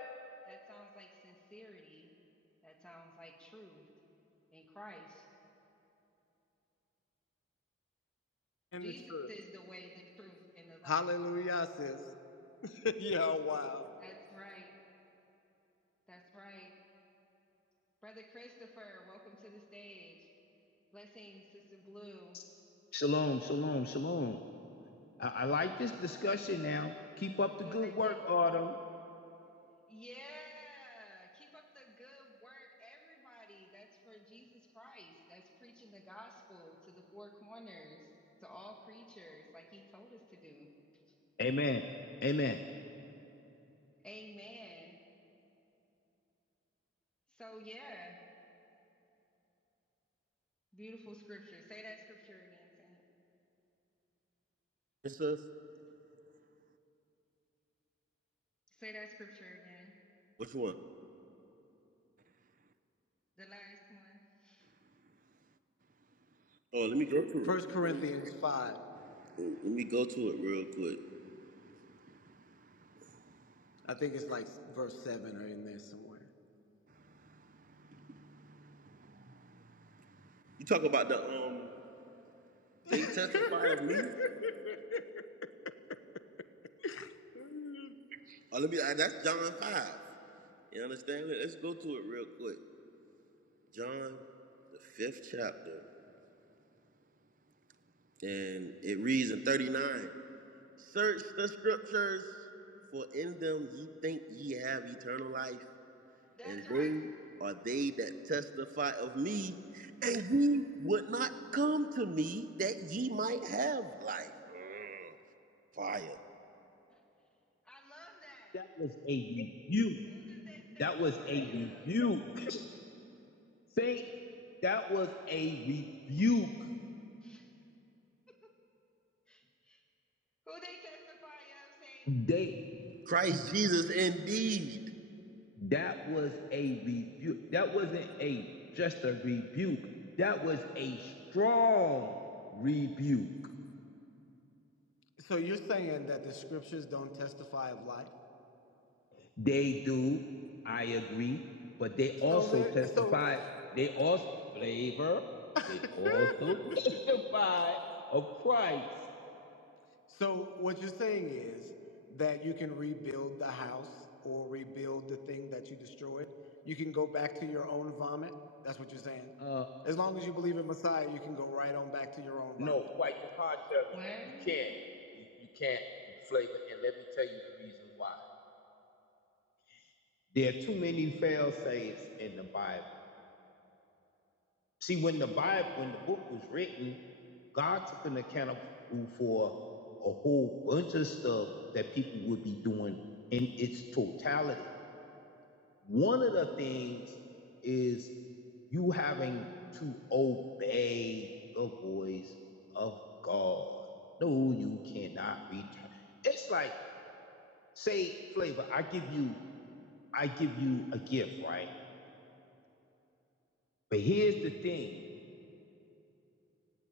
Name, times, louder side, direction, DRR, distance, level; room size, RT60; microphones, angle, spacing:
voice 1, 0.5-2.1 2.6-3.9 4.5-5.3 8.8-11.1 14.0-14.7 16.1-16.7 18.0-20.3 20.9-22.4 27.7-28.2 29.9-38.1 38.4-40.7 44.0-45.0 47.3-48.2 50.7-53.0 58.7-59.9 63.4-64.7 106.4-106.9 116.9-117.0 117.6-118.6 120.1-121.9 127.2-127.5 128.3-128.5 129.3-129.8 130.5-132.1 173.9-174.8, equal, 5° left, 1 dB, 1.8 m, -53 dB
voice 2, 8.7-9.3 10.8-12.0 12.6-13.8 67.5-68.8 73.8-76.2 82.9-85.2 85.6-86.0 86.8-87.9 145.2-148.1 152.3-152.7 153.0-153.2 155.5-156.8 160.1-161.6 162.1-163.9 164.2-166.3 166.6-168.3 168.6-169.3 169.8-172.8, left 3 dB, 90° left, 12 dB, 1.1 m, -36 dB
voice 3, 22.9-24.4 25.2-28.7 41.4-41.8 42.2-42.6 118.5-120.0 120.8-122.6 123.7-124.0 124.6-126.5 132.1-132.5 132.8-132.9 135.6-138.5 138.7-139.8 140.2-142.2 142.5-143.3 149.2-150.2 150.6-151.4 151.8-153.4 153.7-154.2 154.5-155.2 155.7-157.8 158.1-158.9 169.4-169.7 172.6-173.9 174.5-174.8 175.2-175.3 175.5-175.8 176.2-178.2 179.7-179.8 180.3-182.8 184.8-187.0 187.5-188.6 188.9-189.5 190.0-191.5 191.7-193.0 193.3-194.7 195.9-197.2 197.6-198.1 198.7-199.5 199.7-201.3 201.5-202.3 202.7-202.9 203.2-203.9 204.2-206.7 207.8-209.3 210.1-211.7 213.9-215.0, left 3 dB, 50° left, 9 dB, 0.7 m, -33 dB
voice 4, 55.0-55.4 60.4-60.8 66.7-67.5 67.8-68.1 69.3-71.0 71.5-71.6 72.1-72.4 72.9-73.4 77.3-79.6 80.5-81.8 82.9-84.1 88.3-90.0 90.7-92.6 93.7-94.2 94.9-95.8 98.2-100.1 100.8-102.3 102.9-105.6 106.4-107.0 107.4-115.2 115.8-116.2 133.1-134.8, right 3 dB, 40° right, 12 dB, 0.9 m, -35 dB
29.5 x 18.0 x 8.7 m, 3.0 s
head